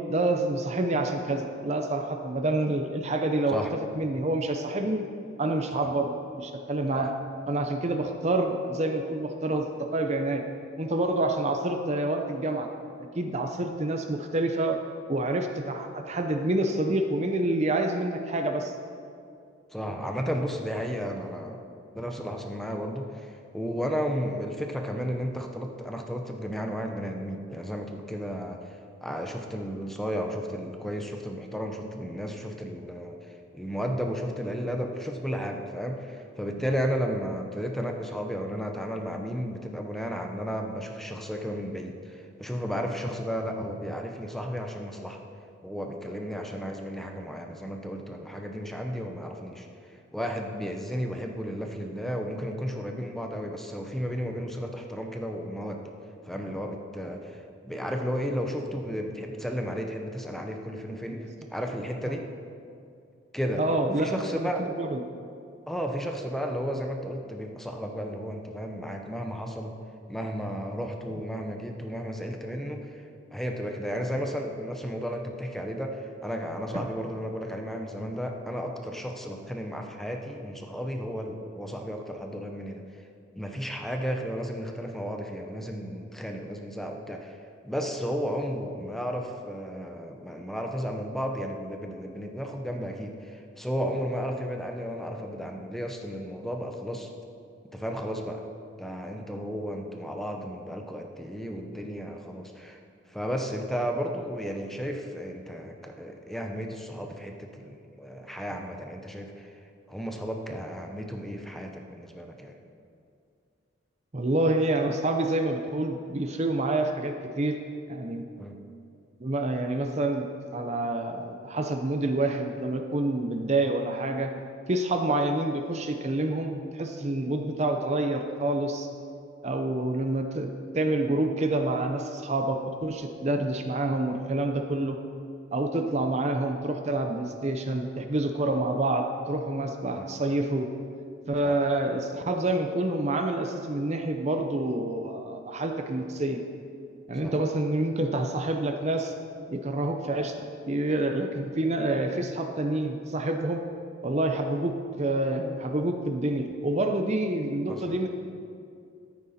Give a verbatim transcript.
ده مصاحبني عشان كذا، لا صراحة ما دام الحاجة دي لو صح. اختفت مني هو مش هيصاحبني، أنا مش هعبره، مش هتكلم معاه. أنا عشان كده بختار زي ما تقول بختار أصدقائي بعناية. وأنت برضو عشان عاصرت وقت الجامعة أكيد عاصرت ناس مختلفة، وعرفت تع- تحدد مين الصديق ومين اللي عايز منك حاجة بس. صح. عامة بص دي حقيقة، أنا أنا ده نفس اللي حصل معايا برضه. وأنا م- الفكرة كمان إن أنت اختلطت، أنا اختلطت بجميع أنواع البني آدمين، يعني زي ما تقول كده. ع- شفت الصايع وشفت الكويس وشفت المحترم وشفت الناس وشفت ال- المؤدب وشفت القليل الأدب، شفت كل حاجة، فاهم؟ فبالتالي أنا لما ابتديت أنقي صحابي أو إن أنا أتعامل مع مين، بتبقى بناء على إن أنا بشوف الشخصية كده من بعيد. بشوف، ببقى عارف الشخص ده لا هو بيعرفني صاحبي عشان مصلحة، هو بيكلمني عشان عايز مني حاجة معينة زي ما انت قلت، الحاجة دي مش عندي هو ما يعرفنيش. واحد بيعزني وبحبه لله في لله، وممكن ما نكونش قريبين من بعض قوي، بس هو في ما بيني وما بينه صلة احترام كده ومودة، فاهم؟ اللي هو بت عارف اللي هو ايه، لو شفته بتحب تسلم عليه، تحب تسأل عليه في كل فين وفين، عارف الحتة دي كده. اه في لا شخص انا كده بقى، برضه. اه في شخص بقى اللي هو زي ما انت قلت بيبقى صاحبك بقى، اللي هو انت فاهم معاك مهما حصل، مهما رحت ومهما جيت ومهما زعلت منه، هي بتبقى كده. يعني زي مثلا نفس الموضوع اللي انت بتحكي عليه ده، انا انا صاحبي برضو اللي انا بقول لك عليه معايا من زمان ده، انا اكتر شخص بتخانق معاه في حياتي من صحابي هو ال... هو صاحبي، اكتر حد قريب مني ده. مفيش حاجه غير لازم نختلف مع بعض فيها، ولازم نتخانق ولازم نزعق وبتاع، بس هو عمره ما يعرف آه، ما ما نعرف نزعل من بعض، يعني بن- بن- بن- بناخد جنب اكيد، بس هو عمره ما يعرف يبعد عني ولا انا اعرف ابعد عنه. ليه؟ اصل ان الموضوع بقى خلاص، انت فاهم؟ خلاص بقى ده انت وهو انتوا مع بعض من بقالكوا قد ايه والدنيا خلاص. فبس انت برضو يعني شايف انت ك- ايه اهمية الصحاب في حتة الحياة عامة؟ يعني انت شايف هم اصحابك اهميتهم ايه في حياتك بالنسبة لك يعني؟ والله يعني اصحابي زي ما بتقول بيفرقوا معايا في حاجات كتير يعني. مم. ما يعني مثلا على حسب مود الواحد لما يكون متضايق ولا حاجة، في صحاب معينين بيخش يكلمهم تحس إن المود بتاعه اتغير خالص. أو لما ت- تعمل جروب كده مع ناس أصحابك وتخش تدردش معاهم والكلام ده كله، أو تطلع معاهم تروح تلعب بلاي ستيشن، تحجزوا كرة مع بعض، تروحوا مسبح، مم. تصيفوا. صح. فالصحاب زي ما تقول هم عامل أساسي من ناحية برضو حالتك النفسية. يعني انت صح. مثلا ممكن تصاحب لك ناس يكرهوك في عيشتك، ي- لكن في نا- في صحاب تانيين تصاحبهم والله يحببوك يحببوك في الدنيا. وبرضه دي النقطة حصل. دي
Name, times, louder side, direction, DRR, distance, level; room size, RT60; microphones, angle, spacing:
voice 1, 0.1-3.6 3.9-5.1 5.4-6.1 6.4-7.1 7.5-10.4 10.8-12.7 13.0-14.8 15.1-18.7 36.7-36.8 63.6-65.0 114.1-117.5 117.9-118.2 119.2-120.3 120.5-124.3 124.7-128.9 129.4-130.5 130.7-135.0 135.5-140.7 141.3-146.4 147.1-149.1 149.5-150.3 150.7-153.6 154.0-158.1, right 2 dB, 35° right, 5 dB, 0.7 m, -27 dB
voice 2, 19.7-21.7 21.9-28.6 29.0-45.2 45.6-55.9 56.3-62.3 63.3-63.6 64.0-64.7 65.7-69.7 70.1-73.0 73.3-83.0 83.3-87.4 87.6-97.1 97.7-98.4 98.8-102.8 103.1-109.5 109.9-112.6 118.4-118.6 139.9-140.1 141.4-141.6 147.1-147.3 157.7-158.0, equal, ahead, 2 dB, 0.8 m, -33 dB
13.5 x 8.9 x 4.2 m, 2.4 s
head